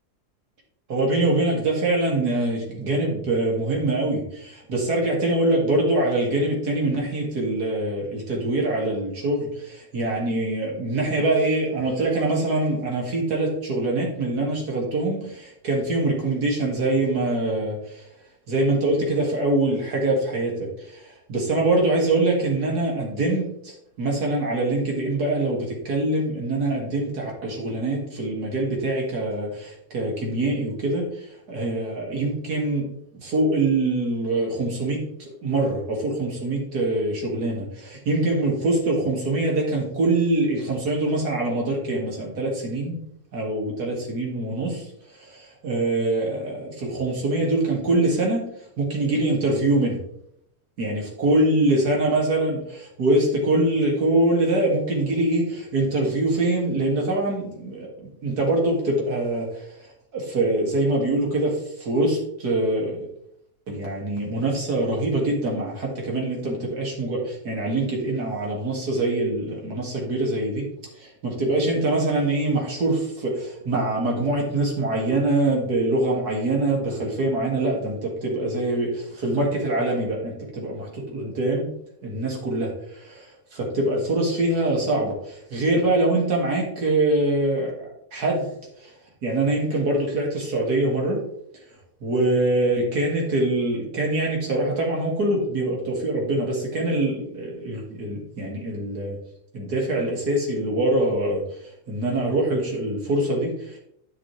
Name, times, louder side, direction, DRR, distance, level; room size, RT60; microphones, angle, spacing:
voice 1, 0.9-18.0 18.5-43.0 43.3-44.9 45.1-48.4 48.8-50.0 50.8-57.8 58.2-59.7 60.1-63.1 63.7-70.7 71.0-81.7 82.0-88.5 88.8-88.9 89.2-91.2 92.0-99.2 99.5-101.4 101.9-103.8, right 2 dB, 70° right, -2 dB, 2.6 m, -24 dB
9.7 x 6.2 x 3.2 m, 0.73 s
omnidirectional pair, 1.7 m